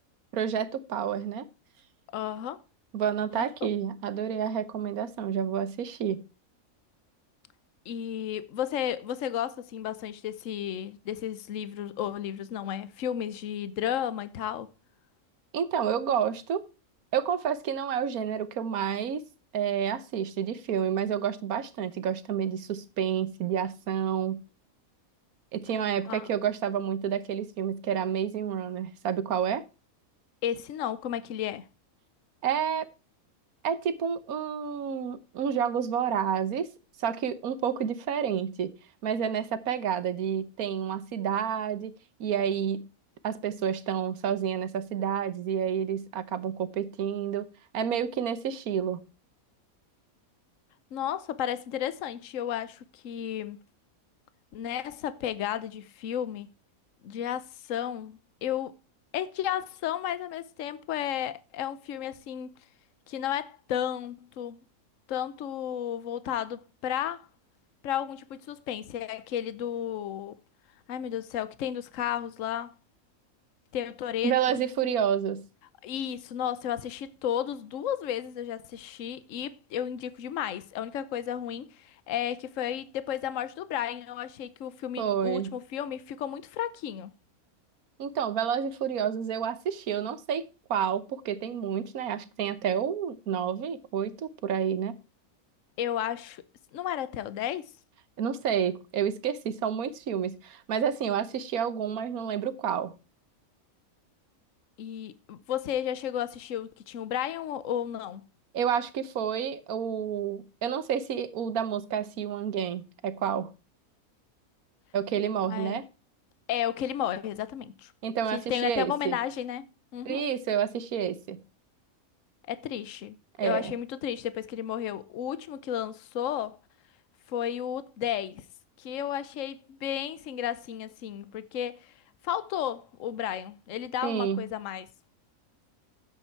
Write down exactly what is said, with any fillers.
Projeto Power, né? Aham. Vou anotar aqui. Adorei a recomendação, já vou assistir. E você, você gosta, assim, bastante desse, desses livros, ou livros não, é filmes de drama e tal? Então, eu gosto. Eu confesso que não é o gênero que eu mais é, assisto de filme, mas eu gosto bastante. Gosto também de suspense, de ação. E tinha uma época que eu Ah, gostava muito daqueles filmes que era Amazing Runner. Sabe qual é? esse não, como é que ele é? É, é tipo um, um, uns jogos vorazes, só que um pouco diferente. Mas é nessa pegada de tem uma cidade e aí as pessoas estão sozinhas nessas cidades e aí eles acabam competindo. É meio que nesse estilo. Nossa, parece interessante. Eu acho que nessa pegada de filme, de ação, eu é de ação, mas ao mesmo tempo é, é um filme assim que não é tanto tanto voltado pra para algum tipo de suspense. É aquele do Ai, meu Deus do céu, que tem dos carros lá, tem o Velozes Toretto. e Furiosos. Isso, nossa, eu assisti todos, duas vezes eu já assisti e eu indico demais. A única coisa ruim é que foi depois da morte do Brian. Eu achei que o filme, o Foi. último filme, ficou muito fraquinho. Então, Velozes e Furiosos eu assisti. Eu não sei qual, porque tem muitos, né? Acho que tem até o nove, oito por aí, né? Eu acho. Não era até o dez? Eu não sei, eu esqueci, são muitos filmes. Mas assim, eu assisti algum, mas não lembro qual. E você já chegou a assistir o que tinha o Brian ou, ou não? Eu acho que foi o. Eu não sei se o da música é See You Again. É qual? É o que ele morre, É, né? é o que ele morre, exatamente. Então eu Que assisti tem até uma esse. homenagem, né? Uhum. Isso, eu assisti esse. É triste. Eu achei É. muito triste depois que ele morreu. O último que lançou foi o dez, que eu achei bem sem gracinha, assim, porque faltou o Brian. Ele dá uma Sim. coisa a mais.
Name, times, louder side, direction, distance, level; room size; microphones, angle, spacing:
voice 1, 0.3-1.5 2.9-6.3 15.5-16.6 17.1-19.2 19.5-24.4 25.5-29.6 32.4-32.9 33.6-36.7 37.0-38.7 39.0-41.9 42.2-42.9 43.2-47.5 47.7-49.0 74.2-75.5 85.0-85.6 88.0-90.4 90.7-95.0 98.2-102.9 108.5-113.5 114.9-115.8 118.0-119.2 120.0-121.4 123.4-123.7 134.0-134.5, right 8 dB, 80° right, 1.4 m, -29 dB
voice 2, 2.1-2.6 3.3-3.7 7.9-14.7 26.1-26.3 30.4-31.7 50.9-53.6 54.5-56.5 57.0-58.7 59.1-62.5 63.1-64.6 65.1-67.3 67.8-70.4 70.9-72.7 73.7-74.6 75.8-87.1 95.8-96.4 96.7-97.7 104.8-108.2 115.5-115.8 116.5-117.9 118.3-120.2 122.5-126.6 127.3-128.4 128.8-131.9 132.2-134.9, left 10 dB, 65° left, 1.1 m, -33 dB
9.9 x 7.9 x 4.5 m
omnidirectional pair, 1.5 m